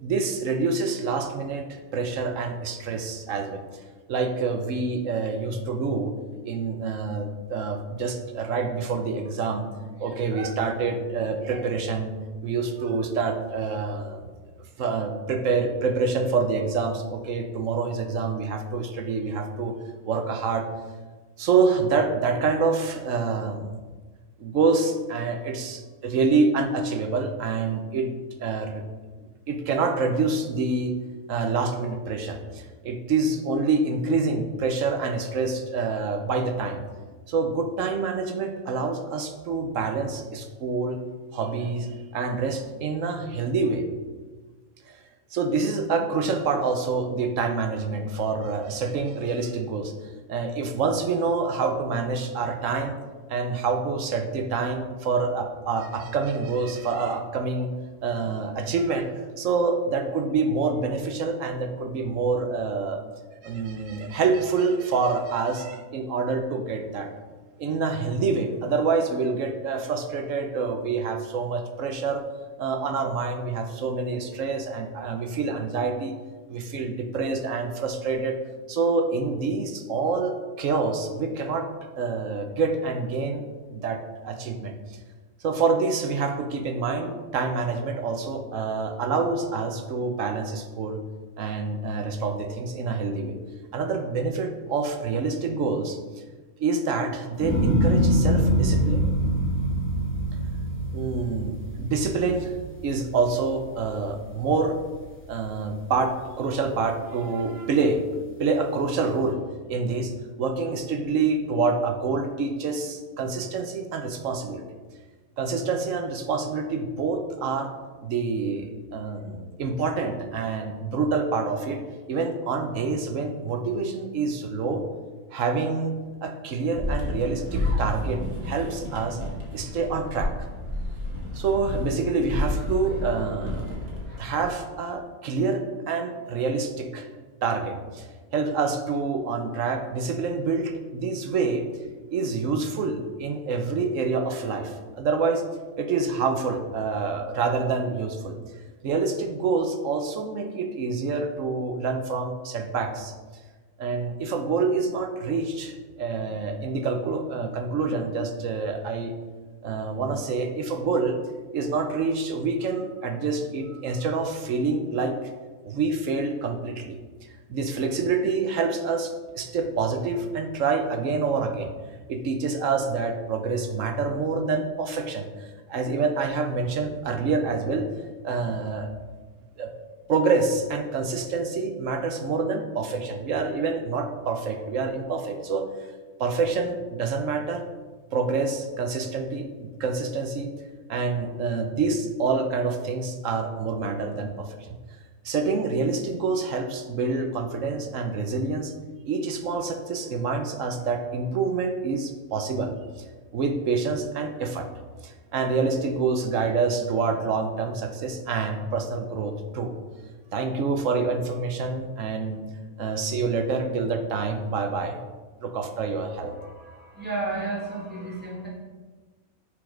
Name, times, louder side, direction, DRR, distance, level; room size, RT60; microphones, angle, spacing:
voice 1, 0.0-3.6 4.1-6.1 6.4-9.7 10.0-12.1 12.4-14.3 14.8-19.8 20.1-20.7 21.4-23.7 24.4-28.1 28.4-28.8 29.5-30.9 31.3-36.8 37.3-41.0 41.3-43.9 44.9-45.0 45.3-49.9 50.3-53.0 53.3-57.7 58.0-59.1 59.4-63.0 63.4-67.1 67.6-72.2 72.6-76.2 76.5-78.4 78.7-81.7 82.0-83.4 83.7-84.7 85.4-91.0 91.4-93.4 93.7-96.0 96.6-99.0 100.9-102.6 102.8-104.8 105.3-109.4 109.7-110.1 110.4-114.6 115.4-117.7 118.0-121.8 122.1-124.8 125.3-129.2 129.5-130.5 131.3-133.8 134.2-137.1 137.4-141.7 142.1-145.4 145.8-148.4 148.8-153.1 153.8-159.1 159.6-161.2 161.5-165.1 165.6-167.0 167.5-171.7 172.1-177.9 178.2-178.9 179.6-179.7 180.1-185.7 186.2-187.6 188.1-190.5 190.9-194.8 195.2-198.7 199.1-202.7 203.3-204.7 205.0-209.7 210.3-212.4 212.8-215.0 215.4-216.3, right 4 dB, 65° right, 5 dB, 1.0 m, -27 dB
sound 1, 97.4-103.7 104.2-104.8, equal, 10° left, 1.0 m, -24 dB
sound 2, 126.7-134.5, left 1 dB, 85° right, 2.1 m, -30 dB
voice 2, 216.2-218.5, right 2 dB, 5° right, -7 dB, 2.2 m, -33 dB
6.8 x 5.1 x 5.0 m, 1.4 s
omnidirectional pair, 1.5 m